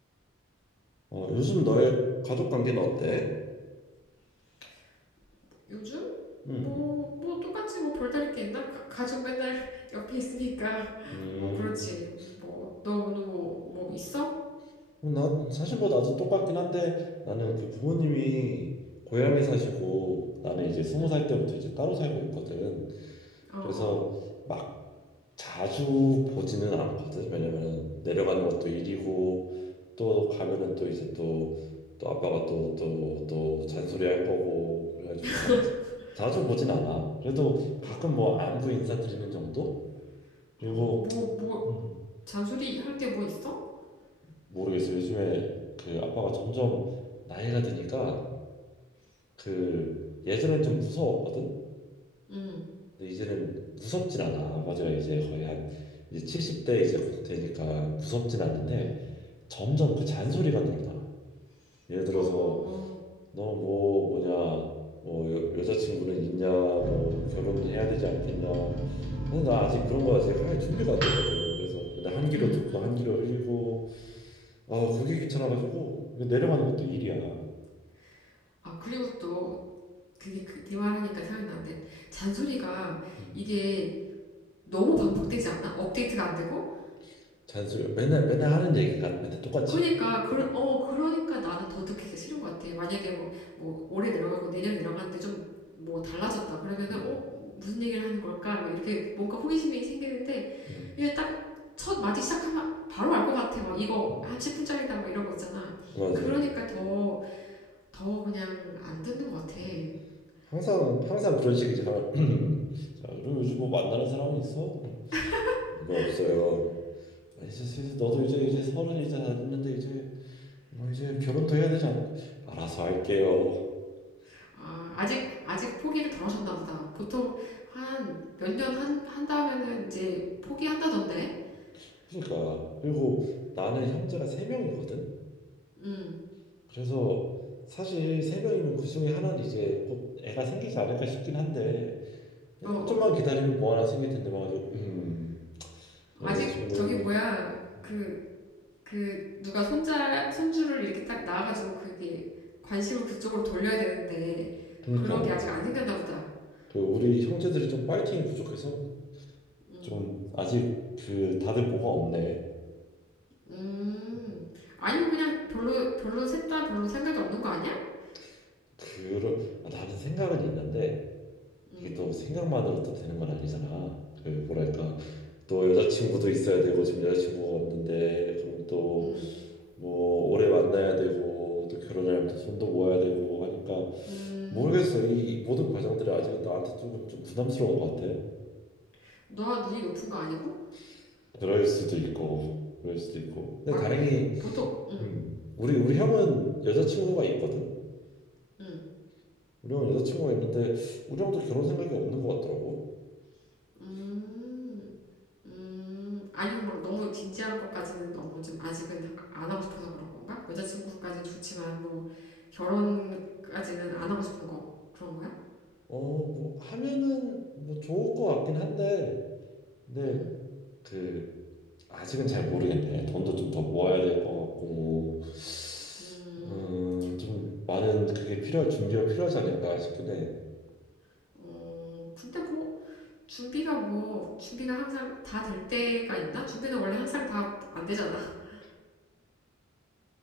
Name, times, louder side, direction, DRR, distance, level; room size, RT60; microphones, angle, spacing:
voice 1, 1.1-3.3 6.4-6.8 11.1-11.7 12.2-12.3 15.0-18.7 19.1-23.1 23.6-24.0 24.5-24.6 25.4-29.4 30.0-31.5 32.0-35.5 36.2-39.7 40.6-41.0 41.6-41.8 44.5-45.5 45.8-46.8 47.3-48.2 49.4-49.9 50.3-51.5 53.0-53.5 53.8-55.8 56.1-58.9 59.5-61.0 61.9-62.6 63.3-64.7 65.0-69.1 69.3-74.3 74.7-77.4 83.2-83.4 87.5-89.9 90.3-90.4 96.9-97.0 100.7-100.8 105.9-106.3 110.5-115.0 115.8-116.7 117.4-120.4 120.7-123.6 131.7-135.1 136.7-137.2 137.7-141.9 142.6-145.4 145.8-145.9 146.2-147.0 147.8-147.9 154.8-155.3 156.7-158.8 159.8-160.7 161.0-162.4 168.2-168.3 168.8-169.4 169.6-171.0 171.8-174.0 174.2-175.2 175.5-179.4 179.8-188.2 190.7-190.9 191.3-192.5 192.8-194.5 195.0-197.7 199.6-202.8 215.9-219.1 219.9-220.2 220.8-221.3 221.9-230.3, left 1 dB, 20° left, 2 dB, 0.5 m, -29 dB
voice 2, 5.7-6.1 6.5-14.3 21.0-21.2 23.5-23.9 35.2-35.6 36.0-36.2 37.8-38.5 40.6-41.6 42.3-43.6 52.3-52.7 58.8-59.0 59.7-59.9 62.1-63.0 72.3-72.9 78.0-78.2 78.6-79.5 80.2-83.9 84.7-86.8 89.7-95.4 95.7-101.3 101.8-102.6 102.9-107.6 107.9-109.9 115.1-115.6 115.9-116.1 118.0-118.6 124.2-131.3 135.8-136.2 142.6-143.2 146.2-146.5 146.7-147.5 147.8-148.2 148.9-152.2 152.6-154.5 155.0-156.3 159.7-160.0 163.5-167.7 168.0-168.3 171.7-172.0 179.0-179.3 184.1-184.7 189.0-190.5 193.7-193.8 194.5-195.1 198.6-198.8 203.8-204.9 205.4-209.1 209.3-213.2 213.4-214.7 214.9-215.3 220.0-220.3 226.0-226.7 227.0-227.1 231.4-233.0 233.3-237.5 237.7-238.6, left 1 dB, 70° left, -4 dB, 1.3 m, -33 dB
Microwave oven, 66.8-72.9 73.3-73.4 73.6-74.3, right 1 dB, 60° right, 0.9 m, -33 dB
4.7 x 3.2 x 2.9 m, 1.3 s
head